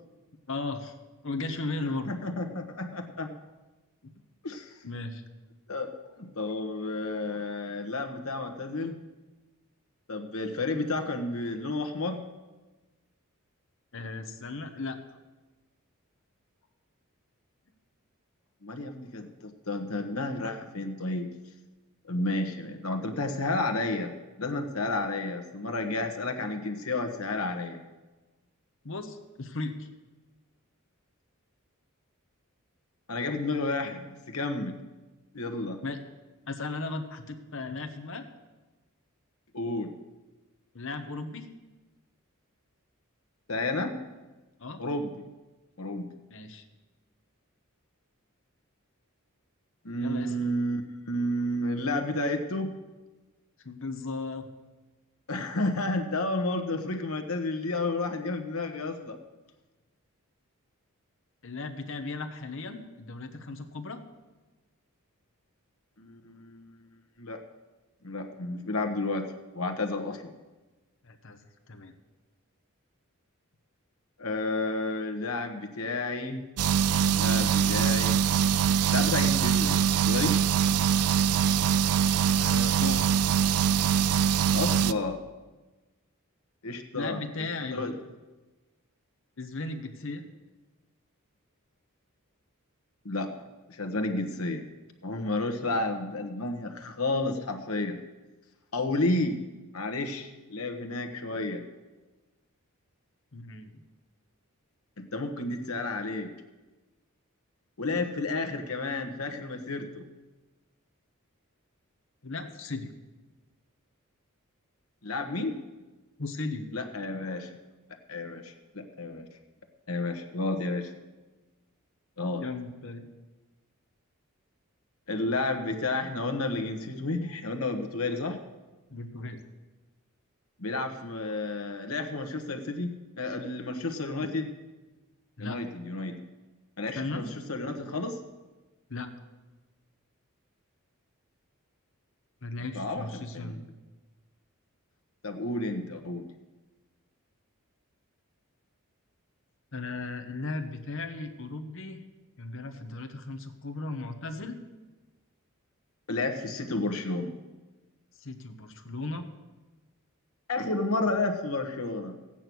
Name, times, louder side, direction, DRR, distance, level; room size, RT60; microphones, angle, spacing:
voice 1, 0.5-0.9 1.2-2.1 4.0-4.1 4.8-5.2 13.9-15.0 28.8-29.9 35.8-36.0 36.4-38.2 40.7-41.5 44.6-44.8 46.3-46.6 50.0-50.3 53.6-54.5 61.4-64.0 71.0-71.4 71.7-71.9 82.3-83.1 86.9-87.8 89.4-90.3 103.3-103.8 112.2-112.9 116.2-116.7 122.4-123.1 128.9-129.4 135.4-135.6 136.9-137.3 138.9-139.1 142.4-143.6 149.7-152.0 152.4-154.6 158.2-159.3, left 3 dB, 65° left, 7 dB, 1.2 m, -36 dB
voice 2, 2.1-3.3 4.4-4.7 5.7-9.0 10.1-12.2 18.6-21.3 22.0-27.8 33.1-34.8 35.3-35.8 39.5-39.9 43.5-43.9 44.8-45.1 45.8-46.1 49.8-50.8 51.1-52.7 55.3-59.2 66.0-66.8 67.2-67.4 68.0-69.3 69.5-70.3 74.2-76.4 77.0-78.2 78.9-80.4 84.5-85.2 86.6-87.2 87.7-88.0 93.0-93.3 93.7-94.6 95.0-98.0 98.7-99.4 99.7-101.6 105.0-106.3 107.8-110.1 115.0-115.6 116.7-117.6 118.1-119.3 119.9-120.9 122.2-122.4 125.1-128.4 130.6-134.5 135.4-136.2 136.8-138.2 142.7-143.6 145.2-146.2 156.1-157.3 160.5-162.2, left 2 dB, 80° left, 5 dB, 1.4 m, -31 dB
sound 1, 76.6-84.9, right 8 dB, 90° right, 0.4 m, -23 dB
15.0 x 8.9 x 6.2 m, 1.2 s
head